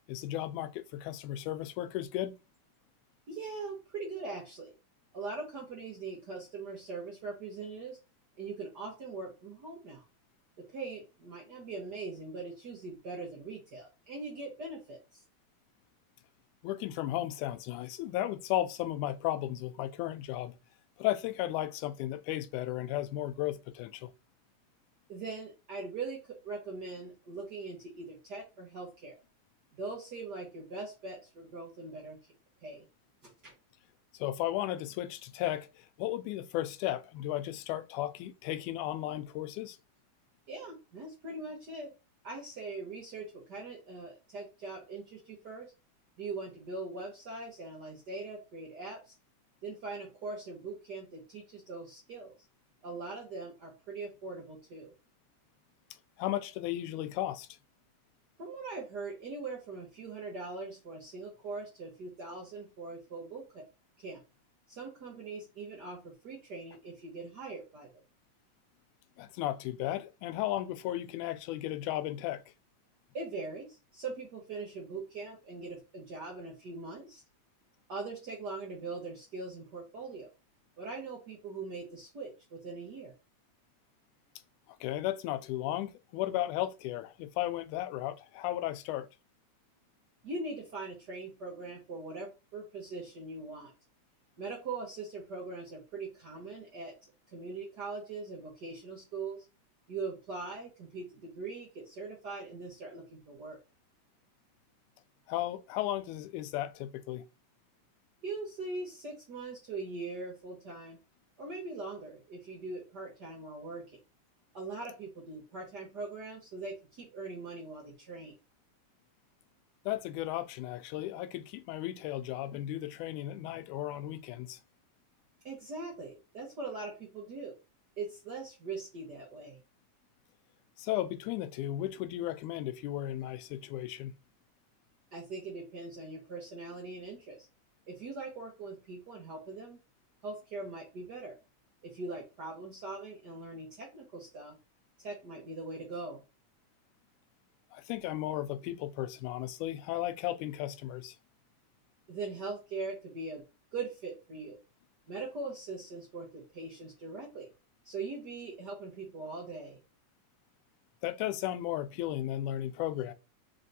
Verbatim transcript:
Is the job market for customer service workers good? Yeah, pretty good actually. A lot of companies need customer service representatives, and you can often work from home now. The pay might not be amazing, but it's usually better than retail, and you get benefits. Working from home sounds nice. That would solve some of my problems with my current job, but I think I'd like something that pays better and has more growth potential. Then I'd really c- recommend looking into either tech or healthcare. Those seem like your best bets for growth and better ca- pay. So, if I wanted to switch to tech, what would be the first step? Do I just start talking, taking online courses? Yeah, that's pretty much it. I say research what kind of uh, tech job interests you first. Do you want to build websites, analyze data, create apps? Then find a course or boot camp that teaches those skills. A lot of them are pretty affordable too. How much do they usually cost? From what I've heard, anywhere from a few hundred dollars for a single course to a few thousand for a full boot ca- camp. Some companies even offer free training if you get hired by them. That's not too bad. And how long before you can actually get a job in tech? It varies. Some people finish a boot camp and get a, a job in a few months. Others take longer to build their skills and portfolio. But I know people who made the switch within a year. Okay, that's not too long. What about healthcare? If I went that route, how would I start? You need to find a training program for whatever position you want. Medical assistant programs are pretty common at community colleges and vocational schools. You apply, complete the degree, get certified, and then start looking for work. How how long does, is that typically? Usually six months to a year full time, or maybe longer if you do it part time while working. A lot of people do part time programs so they can keep earning money while they train. That's a good option, actually. I could keep my retail job and do the training at night or on weekends. Exactly. That's what a lot of people do. It's less risky that way. So, between the two, which would you recommend if you were in my situation? I think it depends on your personality and interest. If you like working with people and helping them, healthcare might be better. If you like problem solving and learning technical stuff, tech might be the way to go. I think I'm more of a people person, honestly. I like helping customers. Then healthcare could be a good fit for you. Medical assistants work with patients directly, so you'd be helping people all day. That does sound more appealing than learning programming.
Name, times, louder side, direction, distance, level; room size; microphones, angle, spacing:
voice 1, 0.1-2.3 16.6-20.6 21.0-24.1 34.1-39.8 56.2-57.5 69.2-72.4 84.8-89.1 105.3-107.2 119.9-124.6 130.8-134.1 147.7-151.2 161.0-163.1, left 13 dB, 90° left, 2.0 m, -35 dB
voice 2, 3.3-4.7 5.1-8.0 8.4-10.0 10.6-15.2 25.1-29.2 29.7-32.3 32.6-32.8 33.4-33.5 40.5-41.9 42.2-45.7 46.2-49.1 49.6-52.3 52.8-54.9 58.4-63.6 64.0-64.2 64.7-67.9 73.1-77.2 77.9-80.3 80.8-83.1 90.2-93.7 94.4-97.0 97.3-99.5 99.9-103.6 108.2-111.0 111.4-114.0 114.5-118.3 125.4-127.6 128.0-129.6 135.1-137.5 137.9-139.8 140.2-141.3 141.8-144.6 145.0-146.2 152.1-153.4 153.7-154.6 155.1-157.5 157.8-159.8, right 3 dB, 80° right, 0.9 m, -41 dB
4.7 x 3.3 x 2.6 m
omnidirectional pair, 3.4 m